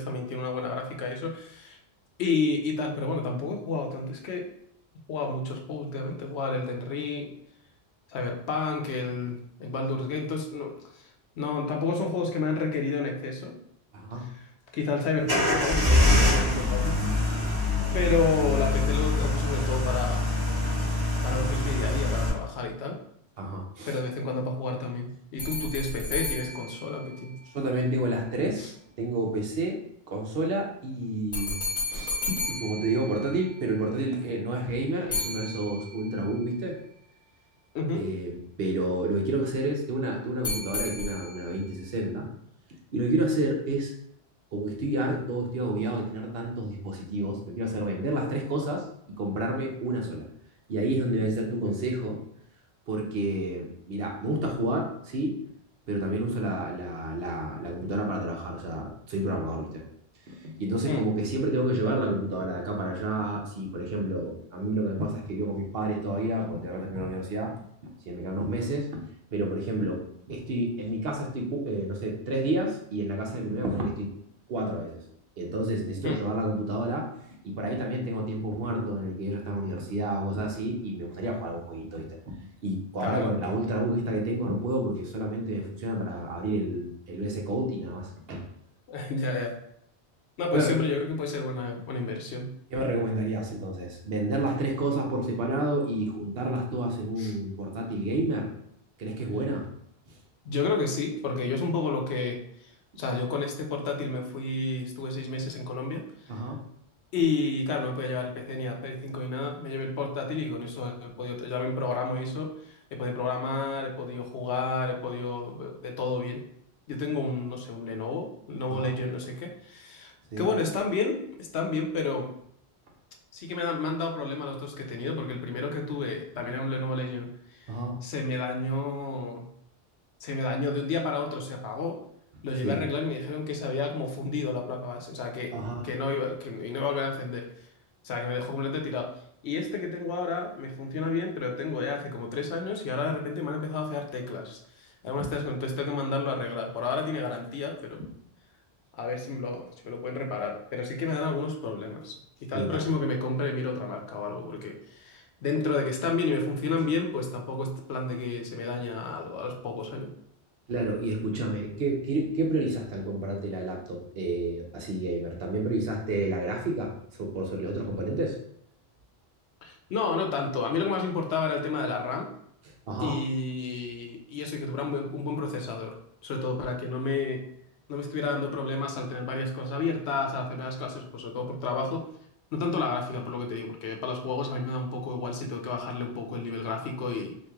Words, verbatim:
también tiene una buena gráfica y eso. Y, y tal, pero bueno, tampoco he jugado tanto. Es que he jugado muchos juegos últimamente. He jugado el Elden Ring, Cyberpunk, el, el Baldur's Gate. Entonces, no, no, tampoco son juegos que me han requerido en exceso. Ajá. Quizá el Cyberpunk. Pero la P C lo tengo sobre todo para, para lo que es mi día a día, para trabajar y tal. Ajá. Pero de vez en cuando para jugar también. ¿Y tú? ¿Tú tienes P C? ¿Tienes consola? ¿Qué tienes? Yo también tengo las tres. Tengo P C, consola y... como te digo, portátil. Pero el portátil eh, no es gamer, es uno de esos ultrabook, ¿viste? Uh-huh. Eh, pero lo que quiero hacer es... Tengo una, tengo una computadora que tiene una, una veinte sesenta. Y lo que quiero hacer es... Como que estoy harto, estoy agobiado de tener tantos dispositivos, lo que quiero hacer es vender las tres cosas y comprarme una sola. Y ahí es donde voy a hacer tu consejo, porque, mira, me gusta jugar, sí, pero también uso la, la, la, la computadora para trabajar, o sea, soy programador, ¿viste? Y entonces como que siempre tengo que llevar la computadora de acá para allá. Si, por ejemplo, a mí lo que me pasa es que vivo con mis padres todavía, porque tengo que terminar la universidad, si me quedan unos meses, pero, por ejemplo, estoy en mi casa estoy, eh, no sé, tres días, y en la casa de mi novia estoy cuatro veces. Entonces necesito llevar la computadora y por ahí también tengo tiempo muerto en el que ella está en la universidad o cosas así y me gustaría jugar un jueguito, ¿viste? Y ahora con la ultrabook esta que tengo no puedo porque solamente funciona para abrir el, el V S Code y nada más. Ya, ya. No, pues siempre yo creo que puede ser una buena inversión. ¿Qué me recomendarías entonces? ¿Vender las tres cosas por separado y juntarlas todas en un portátil gamer? ¿Crees que es buena? Yo creo que sí, porque yo es un poco lo que... O sea, yo con este portátil me fui, estuve seis meses en Colombia. Ajá. Y claro, no me podía llevar el P C ni a P cinco ni nada, me llevé el portátil y con eso he podido, ya me programo eso, he podido programar, he podido jugar, he podido, de todo bien. Yo tengo un, no sé, un Lenovo, Lenovo Legion no sé qué, sí. Que bueno, están bien, están bien, pero sí que me han, me han dado problemas los dos que he tenido, porque el primero que tuve, también era un Lenovo Legion, ajá, se me dañó, se me dañó de un día para otro, se apagó. Lo llevé sí. a arreglar y me dijeron que se había como fundido la placa base, o sea, que, que, no, iba, que no iba a volver a encender, o sea, que me dejó completamente tirado. Y este que tengo ahora me funciona bien, pero tengo ya hace como tres años y ahora de repente me han empezado a fallar teclas. Algunas teclas, entonces tengo que mandarlo a arreglar. Por ahora tiene garantía, pero a ver si me lo, si me lo pueden reparar. Pero sí que me dan algunos problemas. Quizá el próximo que me compre miro otra marca o algo, porque dentro de que están bien y me funcionan bien, pues tampoco es plan de que se me daña a, a los pocos años. Claro, y escúchame, ¿qué, qué, qué priorizaste al comprarte la laptop eh, así gamer? ¿También priorizaste la gráfica por sobre los otros componentes? No, no tanto. A mí lo que más me importaba era el tema de la RAM. Ajá. y, y eso, y que tuviera un buen, un buen procesador. Sobre todo para que no me, no me estuviera dando problemas al tener varias cosas abiertas, al hacer varias clases, pues sobre todo por trabajo. No tanto la gráfica, por lo que te digo, porque para los juegos a mí me da un poco igual si tengo que bajarle un poco el nivel gráfico y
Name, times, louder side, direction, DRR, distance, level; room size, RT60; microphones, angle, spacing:
voice 1, 0.0-1.8 2.2-4.5 5.1-7.3 8.1-11.1 11.4-13.6 14.2-14.4 14.7-17.1 17.9-20.3 21.2-23.0 23.8-27.4 28.6-28.7 37.7-38.1 60.9-61.1 76.0-76.2 83.0-83.4 88.9-89.5 90.4-92.5 97.2-97.3 100.4-102.7 103.0-106.3 107.1-116.4 116.9-122.3 123.3-127.7 128.0-129.5 130.2-132.0 132.4-135.6 135.8-137.5 138.0-139.1 139.4-148.0 149.0-160.1 169.6-172.3 173.0-176.0 176.2-177.4 177.9-182.1 182.5-187.3, left 4 dB, 80° left, 3 dB, 0.9 m, -31 dB
voice 2, 13.9-14.3 23.4-24.0 27.5-29.8 30.1-36.8 37.9-42.3 42.9-43.9 44.5-48.8 49.2-50.3 50.7-52.2 52.9-55.4 55.9-59.8 60.3-67.5 67.8-69.0 69.3-74.1 74.5-75.0 75.4-77.1 77.4-82.3 82.6-88.4 90.5-90.8 92.7-98.5 99.0-99.7 100.1-100.2 106.3-106.6 118.7-118.9 120.3-120.5 126.4-126.5 127.7-128.0 132.6-132.8 135.5-135.9 152.5-152.9 160.7-168.4 172.9-173.2, right 1 dB, 65° right, 1 dB, 0.9 m, -30 dB
sound 1, 15.3-22.3, left 2 dB, 20° right, 1.3 m, -24 dB
sound 2, 25.4-27.8 31.3-33.8 35.1-36.3 40.4-41.7, left 2 dB, 5° left, 1.1 m, -34 dB
3.0 x 2.5 x 3.4 m, 0.70 s
omnidirectional pair, 1.1 m